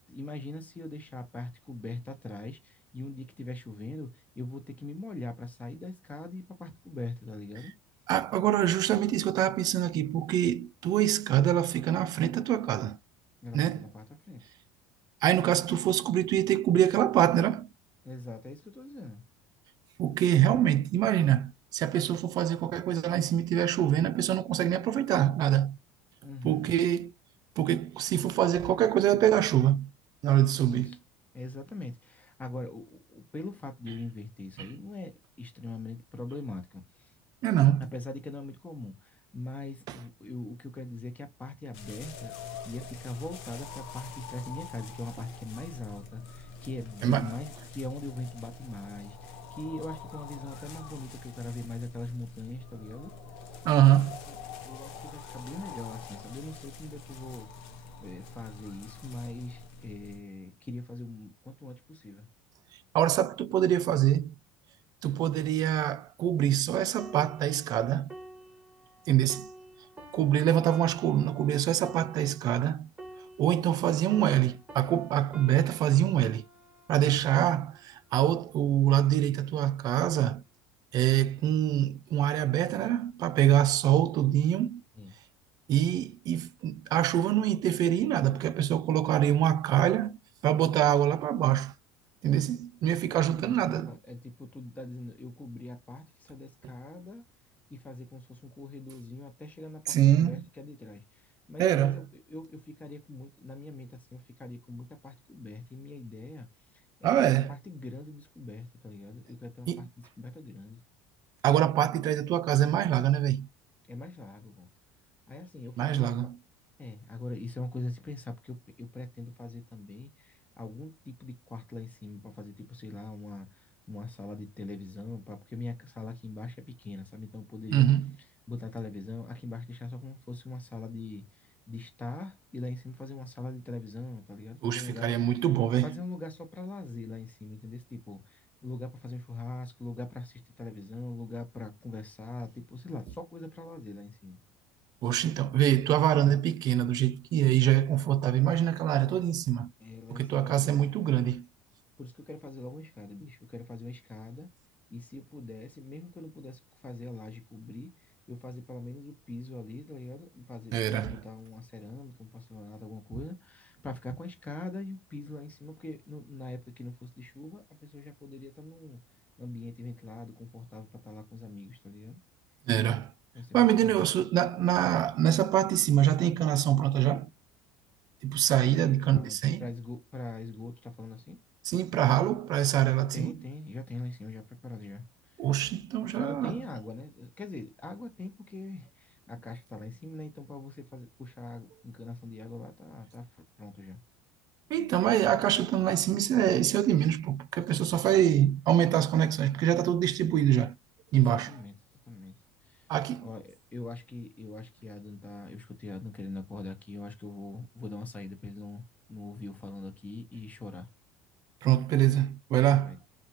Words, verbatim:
Imagina se eu deixar a parte coberta atrás e um dia que estiver chovendo, eu vou ter que me molhar para sair da escada e ir para a parte coberta, tá ligado? A- Agora, justamente isso que eu estava pensando aqui, porque tua escada ela fica na frente da tua casa, Ela fica né? na parte da frente. Aí, no caso, se tu fosse cobrir, tu ia ter que cobrir aquela parte, né? Exato, é isso que eu tô dizendo. Porque realmente, imagina, se a pessoa for fazer qualquer coisa lá em cima e estiver chovendo, a pessoa não consegue nem aproveitar nada. Uhum. Porque, porque se for fazer qualquer coisa, vai pegar chuva na hora de subir. Exatamente. Agora, o, o- pelo fato de eu inverter isso aí, não é extremamente problemático. É não. Apesar de que não é muito comum. Mas eu- o que eu quero dizer é que a parte aberta ia ficar voltada para a parte de trás da minha casa, que é uma parte que é mais alta, que é É mais, mais, que é onde o vento bate mais, que eu acho que tem uma visão até mais bonita, que o cara vê mais aquelas montanhas, tá ligado? aham. Eu acho que vai ficar bem legal assim, sabe? Eu não sei como é que eu vou é, fazer isso, mas é, queria fazer o quanto antes possível. Agora, sabe o que tu poderia fazer? Tu poderia cobrir só essa parte da escada, entendeu? Cobrir, levantava umas colunas, cobria só essa parte da escada, ou então fazia um L. A, co- a coberta fazia um L, para deixar a, ou- o lado direito da tua casa é, com, com área aberta, né? Para pegar sol tudinho Sim. e, e a chuva não interferir em nada, porque a pessoa colocaria uma calha para botar água lá para baixo, entendeu? Não ia ficar juntando nada. É tipo, tu tá dizendo, eu cobrir a parte que sai da escada e fazer como se fosse um corredorzinho até chegar na parte Sim, coberta que é de trás. Mas era. eu, eu, eu ficaria com muito, na minha mente assim, eu ficaria com muita parte coberta. E minha ideia é Ah, ter uma é. parte grande descoberta, tá ligado? Eu quero ter uma E parte descoberta grande. agora a parte de trás da tua casa é mais larga, né, velho? É mais largo, pô. Aí assim, eu Mais faria. larga. É, agora isso é uma coisa a se pensar, porque eu, eu pretendo fazer também algum tipo de quarto lá em cima, para fazer tipo, sei lá, uma, uma sala de televisão, pra, porque minha sala aqui embaixo é pequena, sabe? Então eu poderia Uhum. botar a televisão, aqui embaixo deixar só como se fosse uma sala de, de estar, e lá em cima fazer uma sala de televisão, tá ligado? Fazer Oxe, um lugar, ficaria muito bom, velho. fazer um lugar só para lazer lá em cima, entendeu? Tipo, lugar para fazer um churrasco, lugar para assistir televisão, lugar para conversar, tipo, sei lá, só coisa para lazer lá em cima. Oxe, então, vê, tua varanda é pequena do jeito que é e já é confortável. Imagina aquela área toda em cima. É, lá em Porque tua cima. casa é muito grande. Por isso que eu quero fazer logo uma escada, bicho. Eu quero fazer uma escada e se eu pudesse, mesmo que eu não pudesse fazer a laje cobrir, eu fazer pelo menos o piso ali, tá ligado? Fazer, Era. botar uma cerâmica, um porcelanato, alguma coisa, pra ficar com a escada e o piso lá em cima, porque no- na época que não fosse de chuva, a pessoa já poderia estar num ambiente ventilado, confortável pra estar lá com os amigos, tá ligado? Era. Vai ser Mas me diz um bacana. negócio, na, na, nessa parte de cima já tem encanação pronta já? Tipo, saída de cano de Pra cem? esgoto, pra esgoto, tá falando assim? Sim, para ralo, para essa área lá de Tem, cima. tem, já tem lá em cima, já preparado já. Oxe, então Só não já. tem água, né? Quer dizer, água tem porque a caixa tá lá em cima, né? Então para você fazer, puxar água, encanação de água lá, tá, tá pronto já. Então, mas a caixa estando lá em cima, isso é, isso é o de menos, pô, porque a pessoa só vai aumentar as conexões, porque já está tudo distribuído já, embaixo. Exatamente, exatamente. Aqui, Ó, eu acho que eu acho que Adam tá. Eu escutei Adam querendo acordar aqui. Eu acho que eu vou, vou dar uma saída pra ele não, não ouvir eu falando aqui e chorar. pronto, beleza. Vai lá. Vai.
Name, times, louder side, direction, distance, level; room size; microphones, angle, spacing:
voice 1, 0.1-7.7 13.4-14.5 18.0-19.2 26.2-26.7 30.7-31.0 31.3-37.1 37.9-42.3 42.6-53.1 53.5-53.6 54.3-57.5 58.0-62.3 77.0-77.2 85.0-85.1 93.1-97.2 97.7-101.0 101.5-106.5 107.0-109.9 110.2-110.8 113.9-114.7 115.3-116.1 116.8-127.9 128.5-131.2 131.7-135.4 135.8-144.4 149.8-150.7 152.0-154.5 154.9-157.9 158.3-169.0 169.4-172.2 173.3-174.0 178.6-181.4 183.1-185.0 186.1-193.3 193.6-194.0 197.8-198.0 201.1-201.7 202.1-202.3 202.7-202.8 203.2-208.8 209.1-210.9 212.8-213.0, left 2 dB, 20° left, 1.0 m, -42 dB
voice 2, 8.1-13.0 13.5-13.9 15.2-17.7 20.0-25.8 26.4-27.1 27.6-29.9 30.2-30.9 34.6-34.7 37.4-37.9 39.9-40.0 47.0-47.3 53.6-54.2 62.9-64.4 65.0-68.1 69.1-69.5 70.1-72.9 73.4-76.4 76.9-80.4 80.9-84.8 85.7-90.2 90.4-91.7 92.2-94.0 99.9-100.4 101.6-102.0 107.0-107.6 109.7-109.8 111.4-113.5 115.8-116.4 127.7-128.1 134.6-135.9 145.0-149.7 150.1-151.4 160.7-161.2 172.7-173.1 173.5-177.3 178.2-179.7 181.6-183.4 185.4-186.6 194.7-200.7 201.1-201.6 202.9-203.3 211.6-213.0, right 11 dB, 50° right, 0.4 m, -25 dB
sound 1, 41.7-60.2, left 6 dB, 70° left, 0.7 m, -45 dB
scary-melody, 67.0-73.8 74.1-77.7 78.3-78.5, right 2 dB, 15° right, 1.3 m, -49 dB
2.7 x 2.4 x 2.9 m
hypercardioid pair, 85°, 8 cm